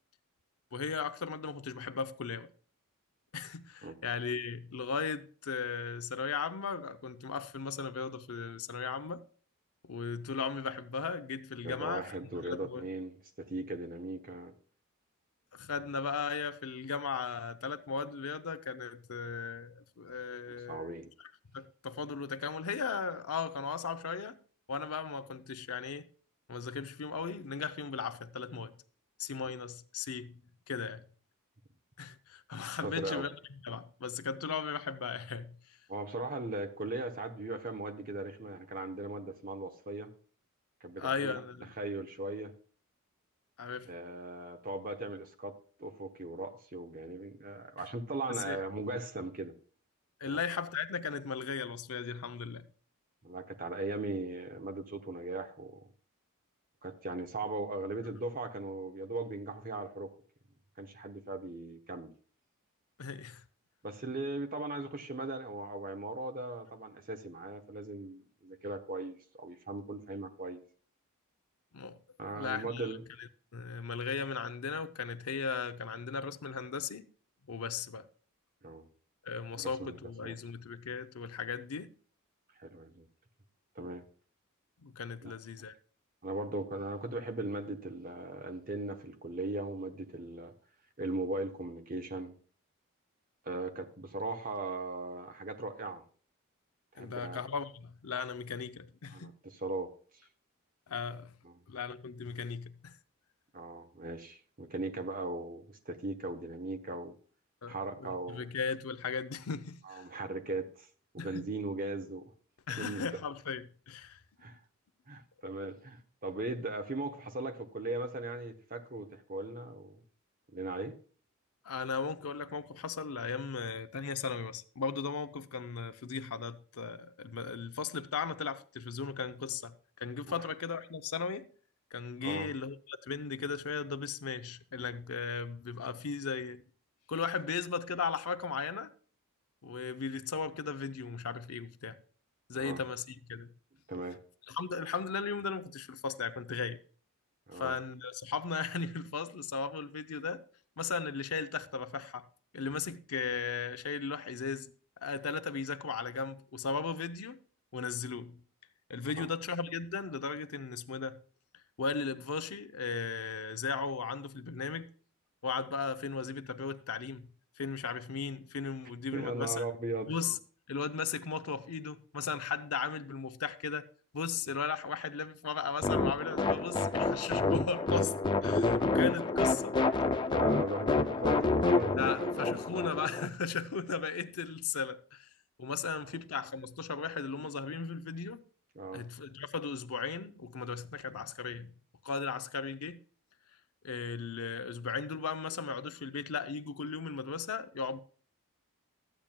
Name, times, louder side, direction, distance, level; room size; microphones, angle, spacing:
voice 1, 0.7-2.5 3.3-9.2 9.8-12.1 12.5-12.8 15.5-20.9 21.5-24.4 24.7-26.1 26.5-28.8 29.2-30.4 30.7-31.0 32.0-33.3 33.6-35.6 41.0-41.7 43.6-43.9 48.3-48.6 50.2-52.6 63.0-63.4 71.7-72.0 72.3-72.9 73.2-73.3 73.5-77.1 77.5-78.1 79.2-82.0 84.8-85.7 97.0-99.3 100.9-101.3 101.7-103.0 107.6-110.1 111.2-111.5 112.7-114.2 121.6-131.5 131.9-136.6 137.1-138.9 139.6-142.0 142.5-143.5 144.5-146.8 147.5-150.4 150.8-152.3 152.5-154.7 155.0-157.4 157.7-158.4 158.9-161.2 161.8-164.9 165.4-167.3 167.6-169.6 170.1-170.4 170.7-173.9 174.1-178.1 178.4-179.8 182.0-185.3 185.6-188.4 188.9-191.7 192.0-193.0 193.8-198.0, left 5 dB, 85° left, 0.6 m, -36 dB
voice 2, 11.6-14.5 20.5-21.1 32.8-33.3 35.9-40.1 40.8-41.4 41.8-42.5 43.8-49.5 50.3-50.4 53.2-55.8 56.8-60.1 60.8-62.1 63.8-70.6 72.2-73.0 78.6-78.9 79.6-80.4 82.6-83.0 83.7-84.0 85.2-85.3 86.2-90.5 91.0-92.3 93.4-96.0 96.9-97.4 99.1-99.9 101.4-101.6 103.5-107.1 107.7-108.5 109.8-110.9 111.1-112.3 112.7-113.0 114.4-114.6 115.1-120.0 120.5-121.0 132.2-132.5 142.5-142.8 143.9-144.2 147.5-147.7 159.2-159.3 169.1-170.1 177.3-177.4 180.3-182.6 188.8-189.0, right 2 dB, 40° right, 0.9 m, -38 dB
sound 1, 175.8-183.3, left 3 dB, 20° left, 0.3 m, -29 dB
14.0 x 8.8 x 2.2 m
head